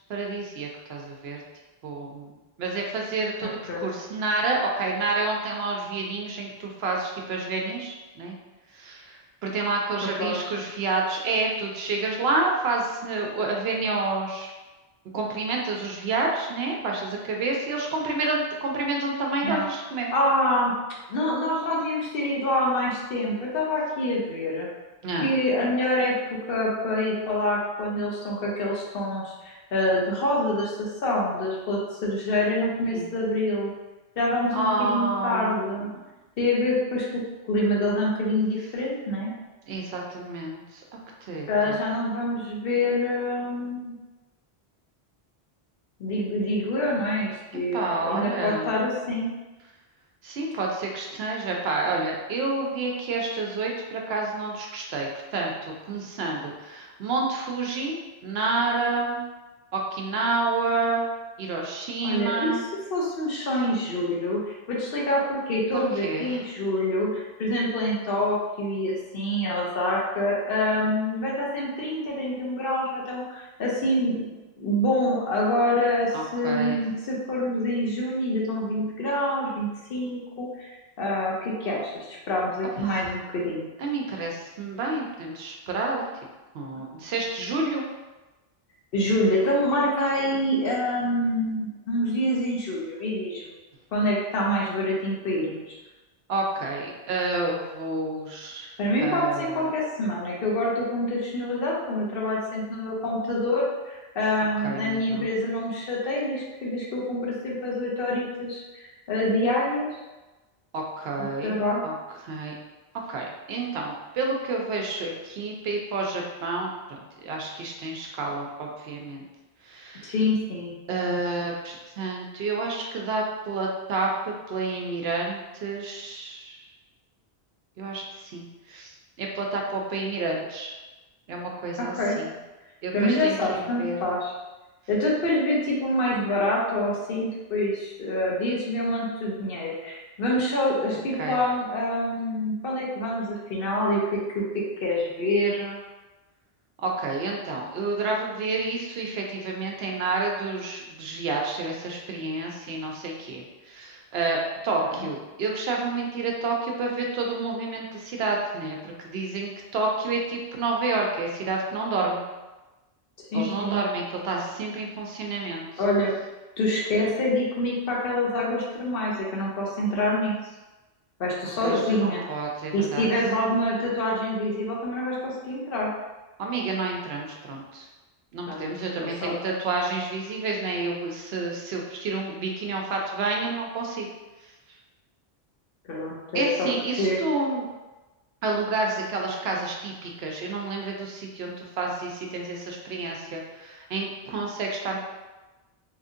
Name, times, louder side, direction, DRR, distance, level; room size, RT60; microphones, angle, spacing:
voice 1, 0.1-1.4 1.8-8.4 8.7-14.5 15.1-20.1 25.0-25.4 32.9-33.1 34.5-36.0 39.7-40.8 41.2-41.8 47.7-48.8 50.2-59.2 59.7-61.1 61.4-62.6 65.7-66.4 76.1-76.8 82.8-83.1 83.8-86.0 86.5-87.8 96.3-98.7 99.0-99.7 104.6-105.3 110.7-111.9 112.2-112.5 113.1-119.2 119.6-120.1 120.9-126.6 127.8-130.7 131.3-132.3 132.8-134.0 141.2-141.4 146.8-162.2 163.3-165.7 171.6-173.1 176.4-177.9 178.3-184.1 184.4-184.5 186.3-187.7 188.4-195.0, right 3 dB, 75° right, 0 dB, 0.8 m, -29 dB
voice 2, 3.4-3.9 10.0-10.4 19.4-19.7 20.1-20.8 21.1-24.7 25.2-33.7 34.2-35.9 36.4-39.3 41.5-44.0 46.0-49.3 62.0-62.6 62.9-80.7 81.0-83.7 88.9-93.5 93.9-95.8 98.8-109.9 111.2-111.8 120.0-120.7 132.0-132.2 132.9-134.3 134.9-145.8 154.8-155.1 163.3-163.8 165.8-166.1 166.6-170.4 171.2-172.2 172.7-175.9 178.5-179.3 185.9-186.7 187.0-187.2, left 1 dB, 65° left, -3 dB, 0.9 m, -26 dB
3.0 x 2.6 x 2.4 m, 1.1 s
omnidirectional pair, 1.1 m